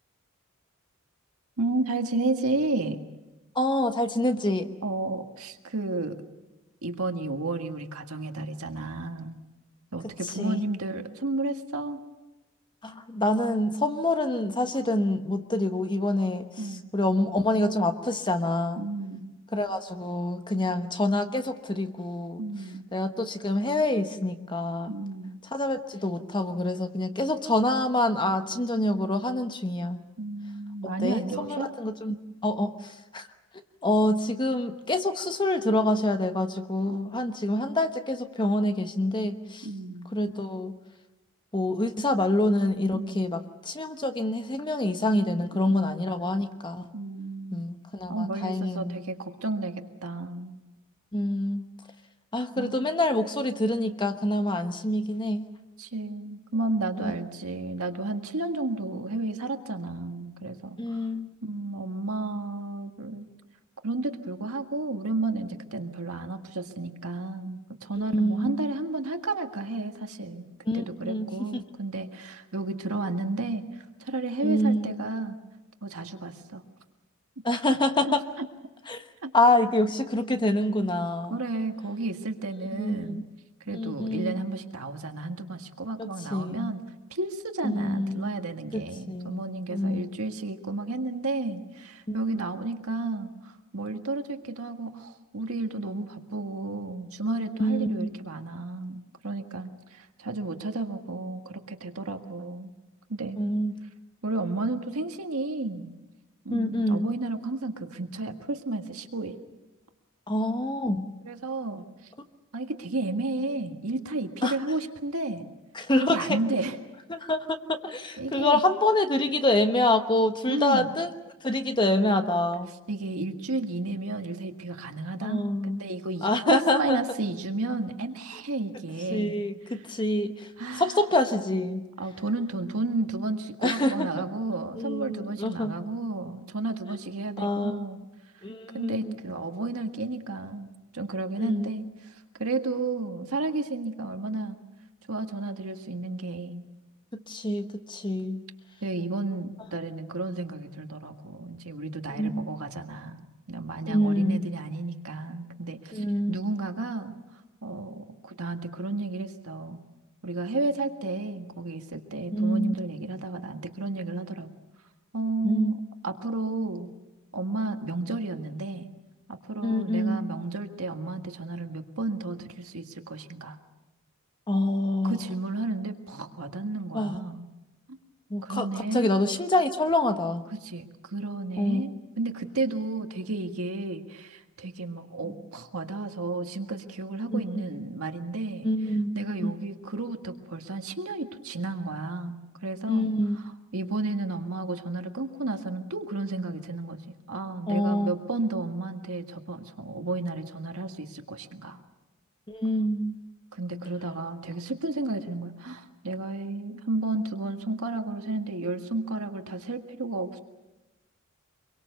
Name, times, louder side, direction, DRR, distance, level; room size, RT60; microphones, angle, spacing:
voice 1, 1.6-3.0 4.8-6.2 6.8-9.3 9.9-12.0 16.6-16.8 18.8-19.3 22.4-22.9 24.9-25.4 30.2-31.8 36.9-37.2 39.6-40.1 42.9-43.2 45.7-45.8 46.9-47.6 48.1-50.6 52.6-52.8 55.8-61.0 61.4-63.3 63.8-70.5 70.7-73.6 74.0-75.4 75.8-76.6 78.0-78.5 79.2-79.3 81.3-83.2 83.7-86.8 87.1-102.7 103.1-103.4 104.2-105.9 106.5-109.4 111.3-111.8 112.5-115.5 116.0-116.8 118.2-118.6 120.5-120.9 122.9-129.8 130.6-131.0 132.0-138.0 138.7-144.6 145.1-146.6 148.8-157.2 157.6-159.8 160.2-164.5 165.1-166.9 167.3-168.9 169.3-173.6 175.0-177.5 177.9-178.0 178.4-179.1 180.5-188.7 189.1-193.1 193.7-201.8 203.5-210.4, right 2 dB, 85° right, 5 dB, 1.7 m, -32 dB
voice 2, 3.5-4.7 10.4-10.6 12.8-16.5 16.9-18.8 19.5-22.4 22.9-24.9 25.5-30.0 30.8-32.2 32.4-33.3 33.8-39.7 40.1-40.8 41.5-46.8 47.5-49.0 51.1-51.6 52.3-55.5 57.0-57.1 60.8-61.3 68.1-68.6 70.7-71.6 74.4-75.0 77.4-78.2 78.9-79.0 79.3-81.4 82.7-83.2 83.7-84.4 86.0-86.7 87.6-88.3 88.7-90.0 92.1-92.2 97.6-98.1 103.4-103.8 106.5-107.1 110.3-111.1 114.4-114.5 115.7-116.4 117.1-121.1 121.4-122.7 125.2-125.8 126.2-127.0 129.1-130.5 130.8-131.8 133.6-134.1 134.8-135.7 137.4-137.8 138.4-139.1 141.4-141.7 147.3-148.4 152.1-152.4 153.9-154.4 155.9-156.4 162.3-162.7 165.4-165.8 169.6-170.2 174.5-175.2 176.9-177.1 178.3-180.4 181.6-181.8 187.3-187.4 188.6-189.1 189.4-189.5 192.9-193.4 197.7-198.1 202.5-203.2, left 1 dB, 20° left, 7 dB, 1.1 m, -26 dB
25.0 x 23.0 x 6.8 m, 1.1 s
head